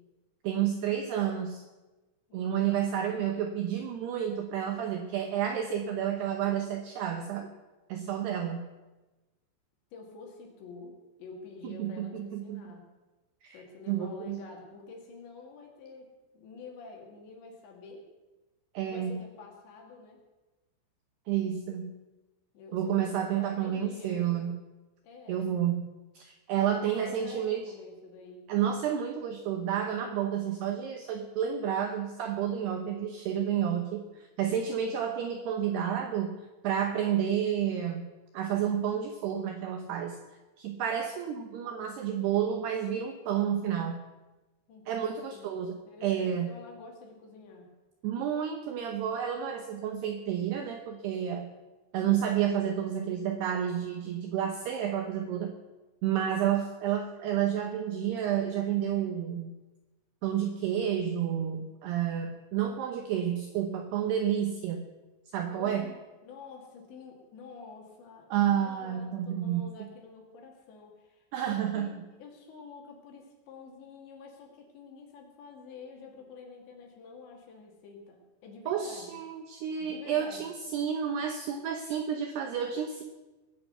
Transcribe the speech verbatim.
tem uns três anos, em um aniversário meu, que eu pedi muito pra ela fazer, porque é a receita dela que ela guarda as sete chaves, sabe? É só dela. Se eu fosse tu, eu pedia para ela te ensinar, para te Eu levar o vou. legado, porque senão não vai ter, ninguém vai, ninguém vai saber, não vai ser É, repassado, né? é isso. Eu, Eu vou se eu começar a fosse tu, eu tentar pedia. convencê-la. Eu É, vou. Ela tem é bom recentemente. comer isso daí. Nossa, é muito gostoso. Dá água na boca, assim, só de, só de lembrar do sabor do nhoque, do cheiro do nhoque. Recentemente ela tem me convidado para aprender a fazer um pão de forma que ela faz, que parece um- uma massa de bolo, mas vira um pão no final. Um É pão muito mesmo. gostoso. Interessante. Então É ela gosta de cozinhar. muito. Minha avó, ela não era assim confeiteira, né? Porque ela não sabia fazer todos aqueles detalhes de, de, de glacê, aquela coisa toda. Mas ela, ela, ela já vendia, já vendeu pão de queijo, ah, não pão de queijo, desculpa, pão delícia. Sabe qual é? Pão, nossa, tem, um- nossa, Ai, cara, tu pão tocou num lugar delícia. aqui no meu coração. Gente, eu sou louca por esse pãozinho, mas só que aqui ninguém sabe fazer. Eu já procurei na internet, não achei a receita. É de verdade, de Oxente, eu te verdade. ensino, é super simples de fazer, eu te ensino.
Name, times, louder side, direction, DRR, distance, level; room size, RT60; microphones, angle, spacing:
voice 1, 0.4-1.6 2.3-7.5 7.9-8.7 11.6-12.6 13.4-13.6 13.9-14.4 18.7-19.2 21.3-21.9 22.7-24.6 25.3-25.9 26.2-27.7 28.5-36.4 36.6-38.1 38.3-40.2 40.6-44.0 44.9-46.5 48.0-51.5 51.9-55.5 56.0-59.5 60.2-64.8 65.3-65.9 68.3-69.6 71.3-71.9 78.7-83.0, right 9 dB, 75° right, 5 dB, 2.4 m, -30 dB
voice 2, 2.3-2.7 9.9-12.8 13.5-18.0 18.8-20.2 22.5-24.4 25.0-25.5 26.5-28.5 44.7-47.7 65.5-68.3 68.6-79.1 79.8-80.5, left 4 dB, 65° left, 1 dB, 4.3 m, -48 dB
20.5 x 7.8 x 8.1 m, 1.1 s
omnidirectional pair, 5.9 m